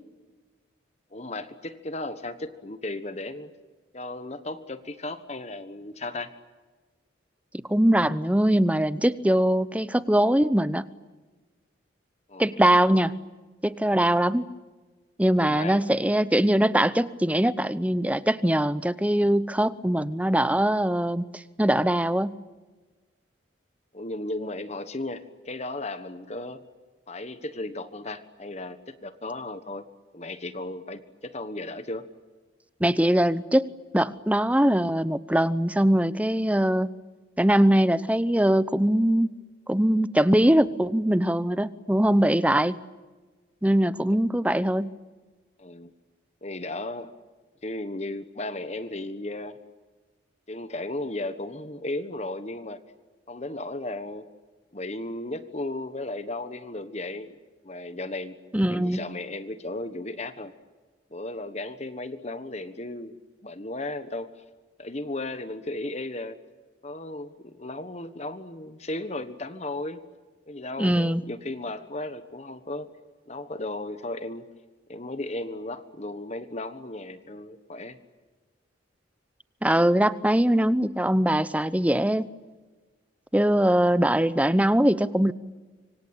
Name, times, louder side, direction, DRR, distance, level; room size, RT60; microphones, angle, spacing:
voice 1, 1.1-3.5 3.9-6.3 12.3-12.6 15.4-15.8 23.9-26.6 27.1-29.9 30.1-32.0 44.1-44.2 45.6-45.9 46.4-47.1 47.6-49.6 50.5-52.8 53.3-54.3 54.7-57.4 57.6-58.4 58.7-60.5 61.1-63.2 63.4-64.3 64.8-66.4 66.8-70.0 70.5-72.9 73.3-74.5 74.9-78.0, left 2 dB, 35° left, 11 dB, 1.3 m, -35 dB
voice 2, 7.7-10.9 12.4-13.1 13.6-14.4 15.2-22.4 32.8-33.7 33.9-36.9 37.4-39.3 39.7-42.8 43.6-44.9 58.5-59.0 70.8-71.2 79.6-82.3 83.3-85.3, right 1 dB, 5° right, 15 dB, 0.8 m, -22 dB
26.0 x 25.0 x 9.0 m, 1.3 s
head